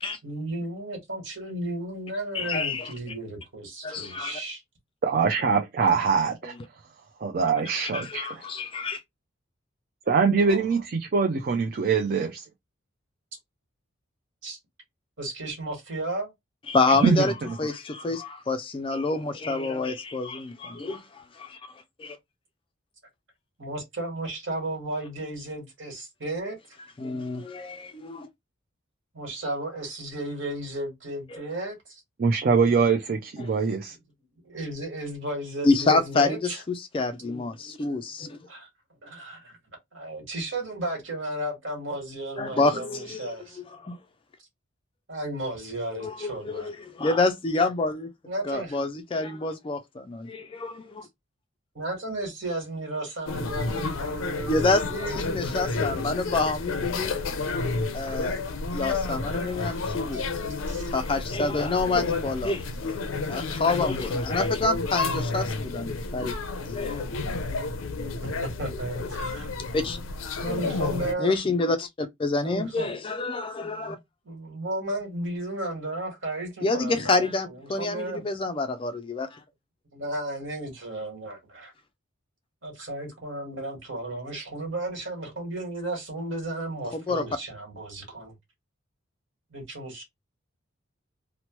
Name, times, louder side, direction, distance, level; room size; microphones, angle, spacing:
voice 1, 0.2-4.6 10.3-10.6 14.4-14.6 15.2-16.3 23.6-26.6 29.1-32.0 34.4-36.6 38.5-38.7 39.0-39.6 39.9-43.6 45.1-46.7 48.2-48.8 51.7-55.2 58.1-58.3 60.1-60.2 60.7-60.9 68.2-69.5 70.4-71.4 72.4-72.9 74.2-78.2 79.9-81.7 82.6-88.3 89.5-90.0, right 1 dB, 70° right, 1.5 m, -34 dB
voice 2, 2.3-2.9 3.8-4.4 7.9-9.0 16.7-21.6 22.0-22.2 27.0-28.3 31.3-31.4 33.4-33.5 35.6-38.4 42.4-43.3 43.8-44.0 45.9-48.1 48.4-51.1 54.5-57.2 57.5-57.6 57.9-58.4 58.7-60.3 60.9-62.7 63.3-66.4 66.6-67.1 68.7-69.1 69.6-70.0 71.2-74.0 76.6-79.4 86.9-87.2, left 3 dB, 25° left, 0.3 m, -27 dB
voice 3, 5.0-6.5 7.2-8.3 10.1-12.4 17.0-17.3 32.2-33.9, right 5 dB, 45° right, 0.4 m, -23 dB
Waiting in a cue, 53.3-71.1, left 3 dB, 85° left, 0.5 m, -31 dB
2.9 x 2.1 x 2.9 m
head